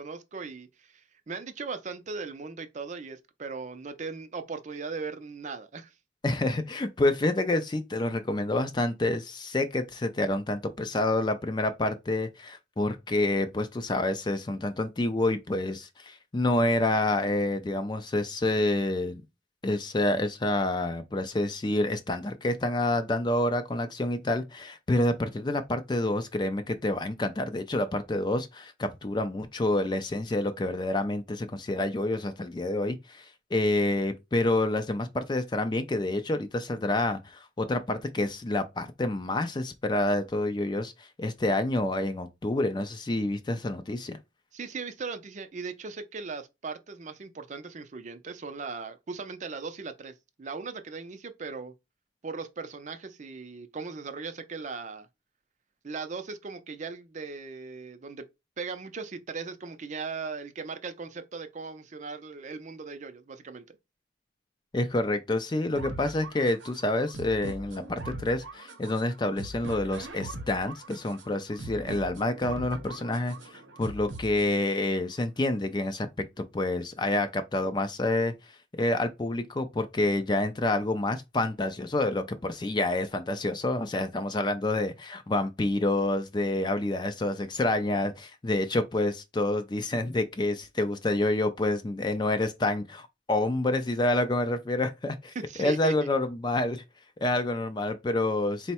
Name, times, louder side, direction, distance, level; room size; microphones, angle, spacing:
voice 1, 0.0-5.9 44.5-51.7 52.2-55.1 55.8-58.2 58.6-63.6 95.3-95.9, right 4 dB, 40° right, 0.4 m, -38 dB
voice 2, 6.2-19.2 19.6-44.2 64.7-76.1 76.4-78.3 78.8-96.8 97.2-98.7, left 2 dB, 25° left, 0.4 m, -28 dB
sound 1, 65.7-74.7, right 2 dB, 70° right, 0.8 m, -41 dB
4.4 x 2.1 x 4.2 m
head